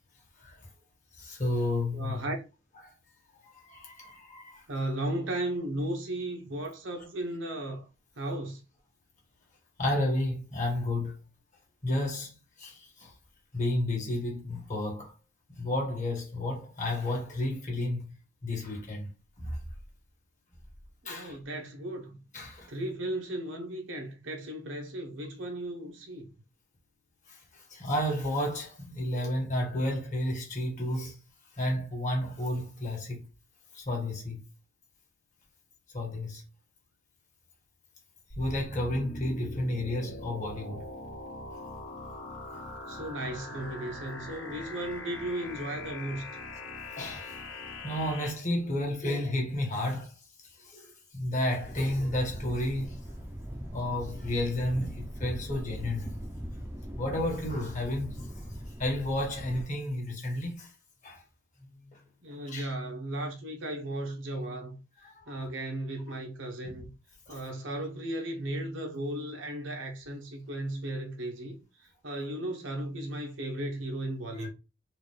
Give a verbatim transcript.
So, Uh, hi, uh, long time no see. What's up in the house? hi Ravi, I'm good. Just being busy with work. What guess what? I watched three films this weekend. Oh, that's good. Three films in one weekend. That's impressive. Which one you see? I watched eleven, uh, twelve Fair Street two and one old classic Swadesi. Saw this. He was like covering three different areas of Bollywood. So nice combination. So which one did you enjoy the most? No, honestly, twelve Fail hit me hard. The acting, the story of realism, it felt so genuine. What about you? Have you have you watched anything recently? Uh, yeah, last week I watched Jawan uh, again with my cousin. Uh, Saruk really nailed the role and the action sequence were crazy. Uh, you know, Saruk is my favorite hero in Bollywood.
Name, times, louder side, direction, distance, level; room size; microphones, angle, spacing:
voice 1, 1.2-2.2 3.4-4.6 9.8-11.1 11.8-12.3 12.6-13.1 13.5-15.1 15.6-18.0 18.4-19.1 19.4-19.6 21.0-21.3 22.3-22.7 27.3-31.2 31.6-33.2 33.7-34.4 35.9-36.4 38.4-40.9 47.0-47.3 47.8-50.1 50.6-52.9 53.7-56.1 57.0-58.3 58.8-60.7 61.0-61.2 61.8-62.0 62.5-62.7 65.0-65.5 66.6-66.8 67.3-67.4, left 1 dB, 40° left, 1.7 m, -32 dB
voice 2, 1.9-2.3 4.7-7.9 8.2-8.6 21.0-22.2 22.7-26.3 42.9-46.4 62.2-64.8 65.3-66.9 67.3-71.6 72.0-74.5, right 1 dB, 75° right, 1.1 m, -35 dB
sound 1, 38.3-48.3, left 2 dB, 85° left, 1.7 m, -41 dB
Thunder, 51.6-59.6, equal, 10° right, 0.7 m, -40 dB
4.1 x 2.7 x 3.3 m
head